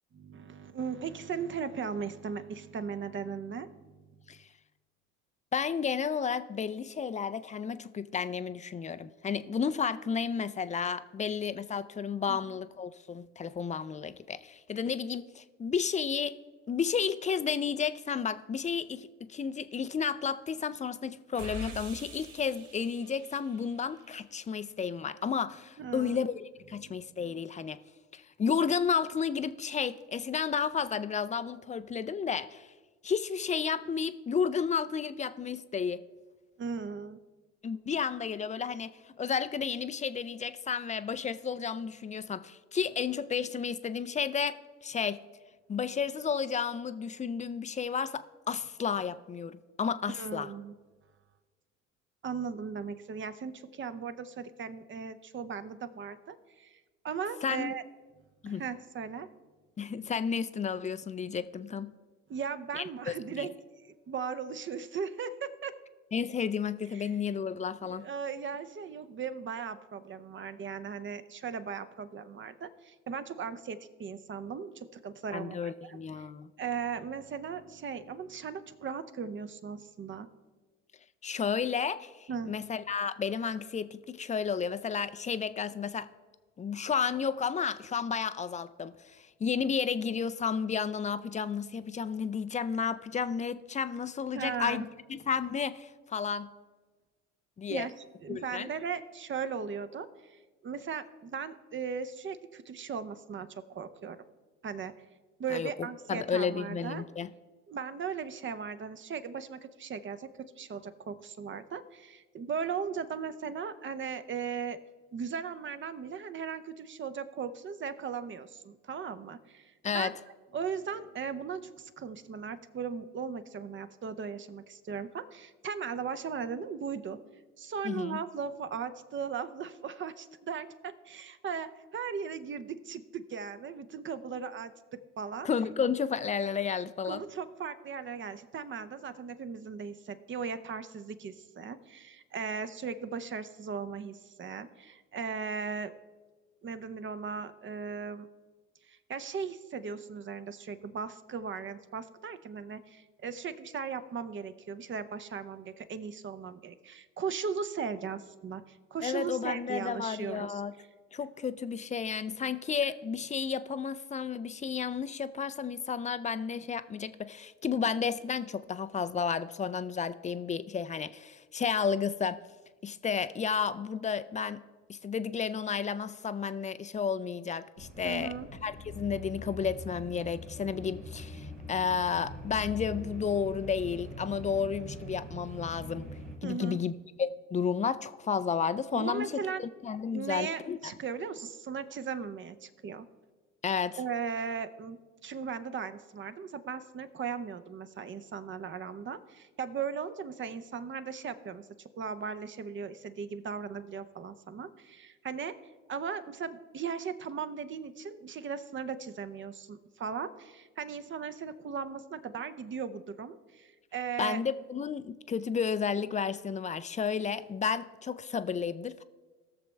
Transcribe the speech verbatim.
Hmm, Peki senin terapi alma isteme, isteme nedenin ne? Ben genel olarak belli şeylerde kendime çok yüklendiğimi düşünüyorum. Hani bunun farkındayım mesela. Belli mesela atıyorum bağımlılık olsun, telefon bağımlılığı gibi. Ya da ne bileyim bir şeyi bir şey ilk kez deneyeceksem bak bir şeyi ilk- ikinci ilkini atlattıysam sonrasında hiçbir problem yok ama bir şey ilk kez deneyeceksem bundan kaçma isteğim var. Ama öyle Hmm. böyle bir kaçma isteği değil hani. Yorganın altına girip şey eskiden daha fazlaydı biraz daha bunu törpüledim de hiçbir şey yapmayıp yorganın altına girip yatma isteği Hmm. bir anda geliyor böyle hani özellikle de yeni bir şey deneyeceksem ve başarısız olacağımı düşünüyorsam ki en çok değiştirmeyi istediğim şey de şey başarısız olacağımı düşündüğüm bir şey varsa asla yapmıyorum ama asla. Hmm. Anladım demek istedim. Yani seni çok iyi anladım. Bu arada söylediklerin e, çoğu bende de vardı. Ama e, Sen heh, söyle. sen ne üstüne alıyorsun diyecektim tam. Ya ben Yani ma- direkt çözümleyiz. varoluşu üstü. En sevdiğim aktivite beni niye doğurdular falan. Ee, Yani şey yok, benim bayağı problemim vardı, yani hani şöyle bayağı problem vardı. Ya ben çok anksiyetik bir insandım. Çok takıntılarım Ben de vardı. öyleyim ya. Ee, mesela şey, ama dışarıdan çok rahat görünüyorsun aslında. Şöyle Hı. mesela benim anksiyetiklik şöyle oluyor. Mesela şey beklersin mesela şu an yok ama şu an bayağı azalttım. Yeni bir yere giriyorsam bir anda ne yapacağım, nasıl yapacağım, ne diyeceğim, ne yapacağım, ne edeceğim, nasıl olacak, ay Ha. girmesem mi falan Ya diye ş- bende düşünürken. de şöyle oluyordu. Mesela ben e, sürekli kötü bir şey olmasından çok korkuyorum. Hani Ha böyle yok bir o kadar öyle anksiyetem değil vardı. benimki. Bende öyle bir şey vardı. Hani sürekli başıma kötü bir şey gelecek, kötü bir şey olacak korkusu vardı. Böyle olunca da mesela hani e, güzel anlardan bile hani her an kötü bir şey olacak korkusunu zevk alamıyorsun. Tamam mı? Ben Evet. o yüzden e, bundan çok sıkılmıştım. Ben artık böyle mutlu olmak istiyorum. Hayatı doya doya yaşamak istiyorum falan. Temelde başlama nedenim buydu. Hı Sonra hı. laf lafı açtı, laf lafı açtı derken he- her yere girdik çıktık yani. Bütün kapıları açtık falan. Konu, konu çok farklı yerlere geldi Konu falan. çok farklı yerlere geldi. Şimdi temelde zaten hepimizin de hissettiği o yetersizlik hissi, e, sürekli başarısız olma hissi, e, ne denir ona, e, ya şey hissediyorsun, üzerinde sürekli baskı var. Yani baskı derken hani e, sürekli bir şeyler yapmam gerekiyor, bir şeyler başarmam gerekiyor, en iyisi olmam gerekiyor. Koşullu sevgi aslında. Evet Koşullu o sevgiye bende de var alışıyoruz. ya. Çok kötü bir şey yani. Sanki bir şeyi yapamazsam ve bir şeyi yanlış yaparsam insanlar benimle şey yapmayacak gibi. Ki bu bende eskiden çok daha fazla vardı. Bu sonradan düzelttiğim bir şey hani şey algısı. İşte ya burada ben işte dediklerini onaylamazsam benimle şey olmayacak. Hı İşte hı. herkesin dediğini kabul etmem gerek. İşte ne bileyim eee, bence bu doğru değil ama doğruymuş gibi yapmam lazım Hı gibi gibi hı. gibi gibi durumlar çok fazla vardı. Bu Sonradan bir mesela şekilde kendim düzelttim neye de. çıkıyor biliyor musun? Sınır çizememeye çıkıyor. Evet. Ee, Çünkü bende de aynısı vardı. Mesela ben sınır koyamıyordum mesela insanlarla aramda. Ya böyle olunca mesela insanlar da şey yapıyor, mesela çok laubalileşebiliyor, istediği gibi davranabiliyor falan sana. Hani ama mesela bir her şey tamam dediğin için bir şekilde sınır da çizemiyorsun falan. Hani insanların seni kullanmasına kadar gidiyor bu durum. Ee, Bende bunun kötü bir özellik versiyonu var. Şöyle ben çok sabırlıyımdır.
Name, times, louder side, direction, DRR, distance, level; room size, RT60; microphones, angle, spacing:
voice 1, 0.1-4.3 12.3-12.6 25.8-26.2 26.8-27.0 36.6-37.2 50.1-50.7 52.2-57.8 58.5-59.3 62.3-63.5 64.1-65.8 66.9-67.1 67.8-76.3 76.6-80.3 82.3-82.7 94.3-94.9 97.7-97.9 98.2-104.2 104.6-104.9 105.4-107.0 107.7-114.8 115.1-120.1 120.5-127.2 127.6-135.5 137.1-145.9 146.6-148.3 148.9-160.6 178.0-178.5 186.4-186.8 188.9-189.6 190.1-193.1 194.0-201.7 201.9-205.6 205.9-214.4, right 6 dB, 35° right, 12 dB, 0.8 m, -37 dB
voice 2, 5.5-16.4 16.7-27.8 28.1-32.7 33.0-36.0 37.6-44.6 44.8-45.2 45.7-50.5 57.4-57.7 58.4-58.6 59.8-61.9 62.7-63.5 66.1-68.1 75.3-76.5 81.2-86.1 86.6-94.8 95.1-96.5 97.6-97.9 98.3-98.7 105.5-105.7 106.1-107.3 119.8-120.1 127.8-128.2 135.4-137.2 159.0-160.7 161.1-172.4 172.8-174.6 174.9-178.3 178.6-186.1 186.4-186.9 187.2-190.8 193.6-194.0 214.2-219.0, left 6 dB, 20° left, 13 dB, 0.5 m, -32 dB
sound 1, 21.4-24.1, equal, 50° right, 2.1 m, -45 dB
sound 2, 177.8-186.4, left 1 dB, 85° right, 2.1 m, -43 dB
19.0 x 6.8 x 3.3 m, 1.3 s
hypercardioid pair, 65°, 35 cm